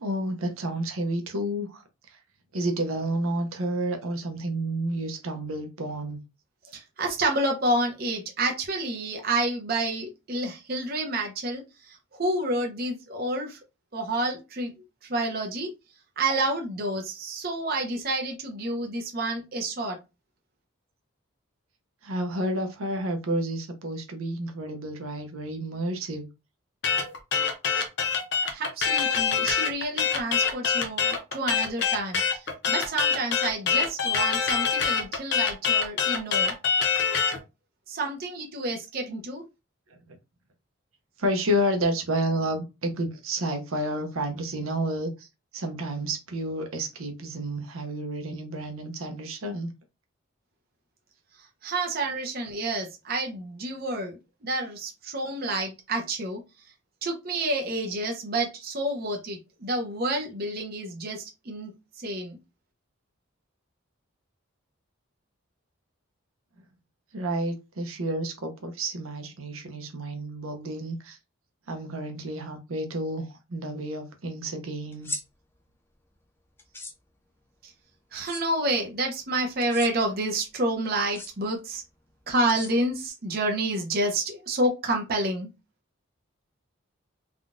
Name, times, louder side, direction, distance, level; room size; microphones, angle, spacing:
voice 1, 0.0-1.8 2.1-2.2 2.5-6.2 22.0-26.3 41.2-45.3 45.5-49.7 67.1-71.2 71.7-75.1, right 1 dB, 85° right, 0.7 m, -30 dB
voice 2, 6.7-13.6 13.9-14.7 15.0-15.7 16.2-20.0 28.5-36.5 37.9-39.5 51.6-56.4 57.0-61.7 62.0-62.4 77.6-77.7 78.1-81.8 82.3-85.5, right 2 dB, 45° right, 0.7 m, -29 dB
sound 1, 26.8-37.4, left 6 dB, 55° left, 0.6 m, -25 dB
sound 2, 74.9-75.2 76.6-76.9 78.2-78.4 79.6-79.9 81.0-81.3 82.5-83.1, left 2 dB, 10° left, 0.3 m, -37 dB
3.5 x 2.3 x 2.5 m
head